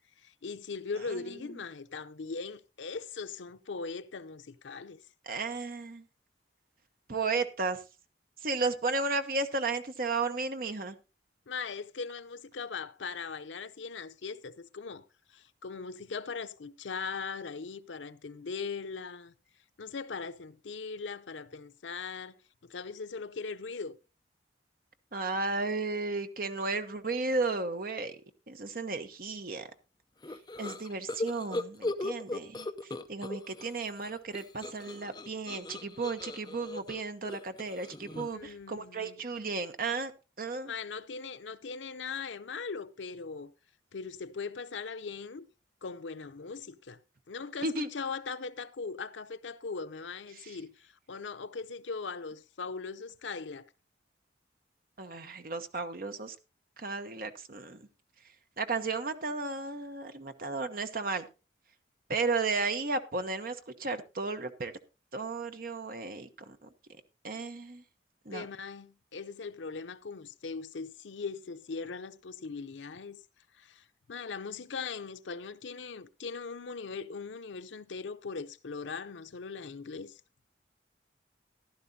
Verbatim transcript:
Y Silvio Rodríguez, Mm, mae, también esos son poetas musicales. eh, poetas. Si los pone en una fiesta, la gente se va a dormir, mija. Mae, es que no es música pa- para bailar así en las fiestas, es como, como música para escuchar ahí, para entenderla, no sé, para sentirla, para pensar. En cambio, usted solo quiere ruido. Ay, que no es ruido, güey. Eso es energía. Es diversión, ¿me entiende? Dígame, ¿qué tiene de malo querer pasarla bien? Chiquipum, chiquipum, moviendo la cadera, chiquipum, como Ray Mm, Julien, ¿ah? ¿Ah? mae, no tiene, no tiene nada de malo, pero, pero usted puede pasarla bien con buena música. Nunca he escuchado a Café Tacuba, a Café Tacuba, me va a decir, o no, o qué sé yo, a los fabulosos Cadillac. Ay, los fabulosos Cadillacs. mm. La canción Matador, Matador no está mal, pero de ahí a ponerme a escuchar todo el repertorio, güey, como que, eh, Ve, no. mae, ese es el problema con usted. Usted sí se cierra las posibilidades. Mae, la música en español tiene, tiene un univer- un universo entero por explorar, no solo la de inglés.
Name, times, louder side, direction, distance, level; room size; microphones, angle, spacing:
voice 1, 0.2-5.0 11.5-15.0 15.3-19.3 19.8-22.4 22.6-24.0 38.3-39.2 40.6-43.5 43.9-45.5 45.8-47.0 47.3-53.7 68.3-73.2 73.5-80.2, left 5 dB, 90° left, 0.6 m, -40 dB
voice 2, 5.3-6.0 7.1-7.8 8.4-11.0 25.1-28.2 28.5-29.6 30.6-40.1 40.4-40.7 47.6-47.9 50.3-50.6 55.0-56.4 56.8-57.9 58.6-61.3 62.1-64.7 65.1-66.7 67.2-67.8 68.2-68.5, right 3 dB, 50° right, 0.9 m, -34 dB
sound 1, 30.2-33.7 34.0-38.5, left 2 dB, 25° left, 0.5 m, -38 dB
14.5 x 11.5 x 2.7 m
head